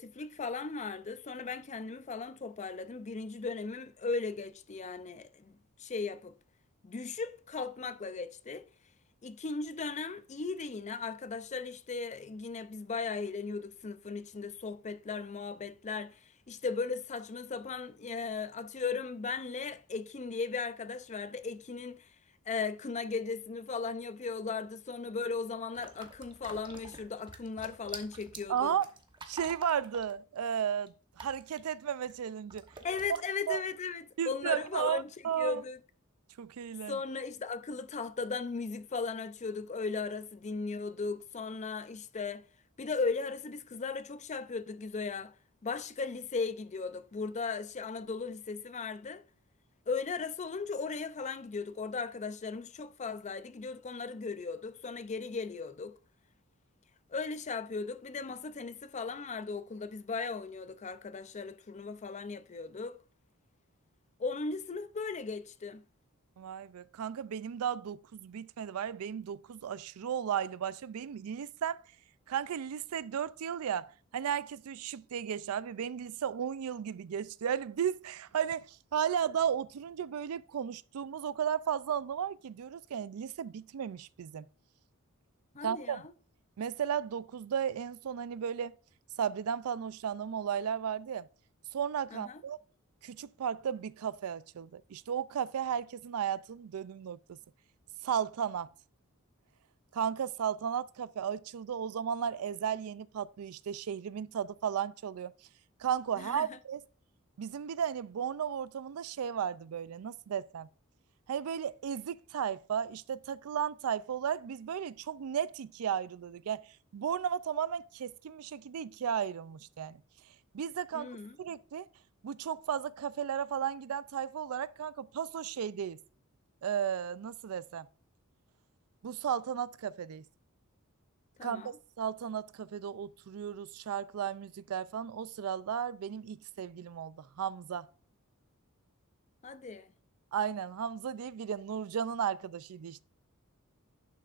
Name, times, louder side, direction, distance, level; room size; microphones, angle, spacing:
voice 1, 0.0-5.5 5.8-6.3 6.8-8.6 9.2-16.2 16.5-22.1 22.5-28.7 32.8-35.1 35.4-35.8 36.9-42.4 42.8-45.3 45.6-49.2 49.9-55.9 57.1-63.0 64.2-65.8 85.6-86.1 92.1-92.4 106.2-106.5 120.9-121.4 131.4-131.7 139.4-139.9, left 4 dB, 35° left, 0.5 m, -37 dB
sound 1, 25.7-32.2 32.5-33.2, right 4 dB, 20° right, 1.0 m, -49 dB
voice 2, 28.5-28.9 29.3-32.7 33.5-33.6 34.2-35.6 36.4-37.0 66.4-71.8 72.3-84.5 85.6-86.0 86.6-88.8 89.2-91.3 91.7-92.6 93.0-97.4 98.0-98.7 99.9-105.3 105.8-106.8 107.4-110.7 111.3-120.0 120.5-121.1 121.4-121.9 122.2-126.0 126.6-127.9 129.0-130.2 131.4-137.9 140.3-143.0, right 8 dB, 90° right, 0.4 m, -34 dB
11.0 x 6.2 x 2.5 m
head